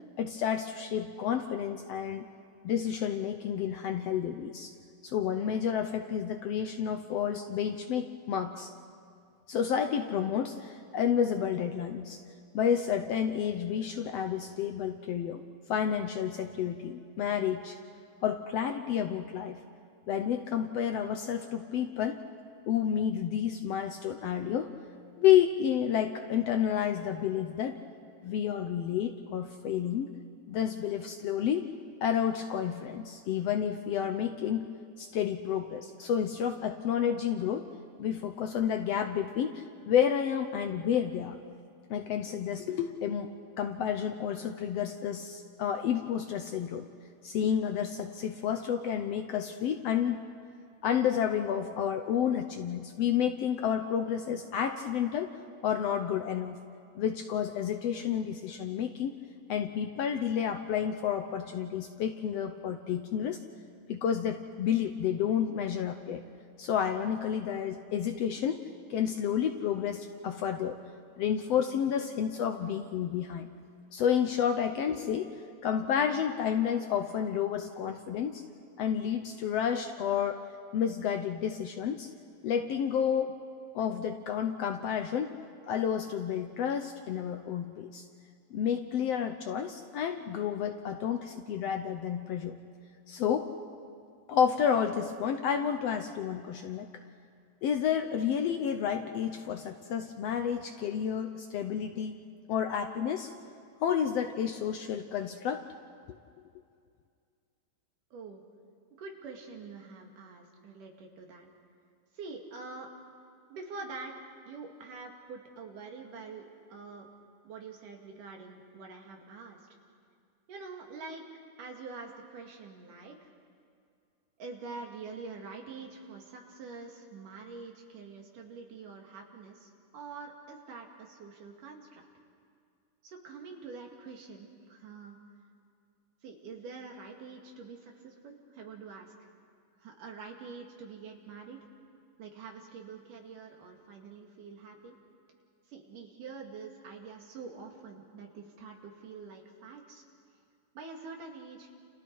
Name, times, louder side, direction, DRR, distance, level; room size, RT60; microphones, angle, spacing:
voice 1, 0.2-2.3 2.6-4.7 5.0-8.7 9.5-12.2 12.5-15.4 15.7-17.8 18.2-19.6 20.1-22.2 22.7-24.7 25.2-27.8 28.2-30.1 30.5-31.7 32.0-34.7 35.0-37.7 38.0-41.4 41.9-43.3 43.6-46.9 47.2-50.2 50.8-55.4 55.6-56.6 57.0-59.2 59.5-63.4 63.9-66.2 66.6-70.8 71.2-73.5 73.9-78.4 78.8-80.5 80.7-82.1 82.4-83.4 83.7-85.4 85.7-88.0 88.5-92.6 93.1-93.5 94.3-96.9 97.6-103.3 103.8-105.7, left 8 dB, 70° left, 6 dB, 1.6 m, -30 dB
voice 2, 108.1-108.4 109.0-111.5 112.1-112.9 113.5-114.2 114.5-117.1 117.4-119.6 120.5-121.3 121.6-123.3 124.4-132.0 133.0-135.2 136.2-139.3 139.8-141.6 142.2-145.0 145.7-150.0 150.8-151.7, right 4 dB, 80° right, 2 dB, 3.8 m, -45 dB
29.5 x 29.5 x 4.7 m, 2.3 s
omnidirectional pair, 3.6 m